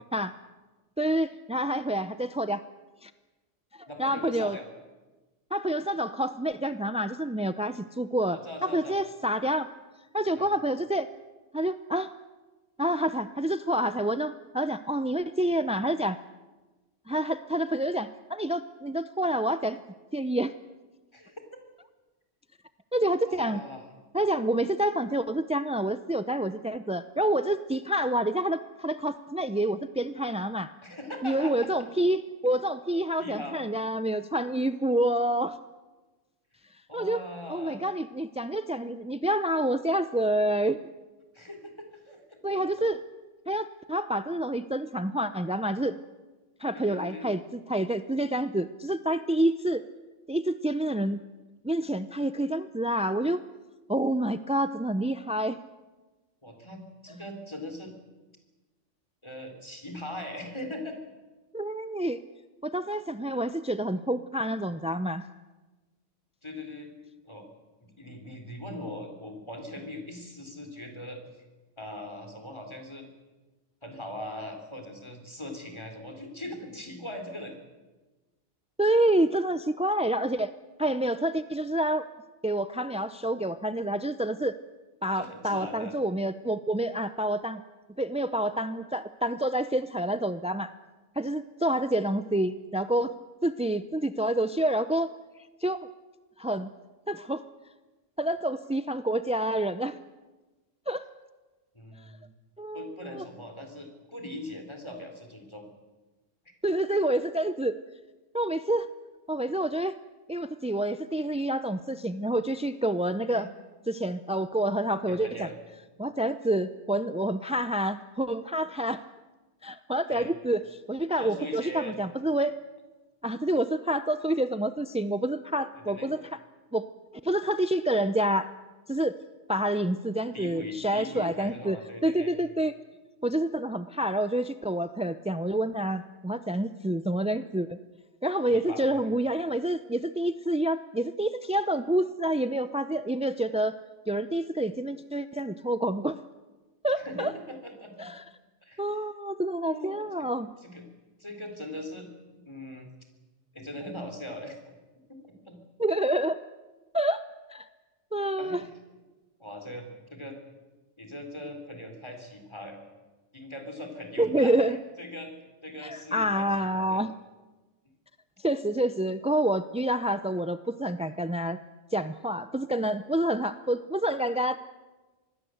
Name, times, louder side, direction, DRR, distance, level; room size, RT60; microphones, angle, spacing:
voice 1, 1.0-2.6 3.0-3.1 3.8-4.6 5.5-9.7 10.1-11.1 11.5-12.1 12.8-16.2 17.1-19.8 20.1-20.5 22.9-23.6 24.1-30.7 31.2-35.6 36.9-37.2 37.5-40.8 42.4-43.0 43.5-46.0 46.6-49.8 50.3-51.2 51.6-53.4 53.9-55.6 61.5-62.2 62.6-65.3 78.8-80.5 80.8-82.0 82.4-84.6 85.0-87.6 88.0-90.7 91.2-93.1 93.4-95.1 95.6-95.8 96.4-96.7 97.1-97.4 98.2-100.0 100.9-101.0 102.6-103.2 106.6-107.8 108.3-108.9 109.3-110.0 110.3-113.5 113.9-115.5 116.0-119.0 119.6-122.6 123.2-126.4 126.7-126.9 127.2-128.5 128.9-129.2 129.5-132.7 133.2-137.8 138.2-143.8 144.1-146.2 146.8-147.3 148.0-148.2 148.8-150.5 155.8-156.4 156.9-157.2 157.5-157.7 158.1-158.6 164.2-164.8 165.8-167.1 168.4-171.6 171.9-174.6, right 1 dB, 10° right, 12 dB, 0.4 m, -28 dB
voice 2, 3.9-4.7 8.3-9.0 10.3-10.5 21.1-21.4 23.2-23.8 30.8-31.7 33.2-33.7 36.9-37.9 41.3-42.6 46.7-47.3 56.4-57.9 59.2-61.0 66.4-66.9 67.2-67.5 67.8-71.2 71.8-73.1 73.8-77.6 85.2-86.0 101.7-102.3 102.7-105.7 106.8-107.2 107.4-107.5 113.3-113.5 115.0-115.6 120.1-120.3 121.2-122.0 125.7-126.1 130.3-132.4 138.5-139.1 146.9-148.1 148.6-148.8 149.6-150.3 150.6-150.9 151.2-152.1 152.5-152.9 153.5-154.6 155.1-155.6 158.4-158.7 159.4-160.4 161.0-162.8 163.3-165.4 165.6-167.0, left 1 dB, 20° left, 4 dB, 4.1 m, -40 dB
25.5 x 20.0 x 7.9 m, 1.2 s
omnidirectional pair, 1.3 m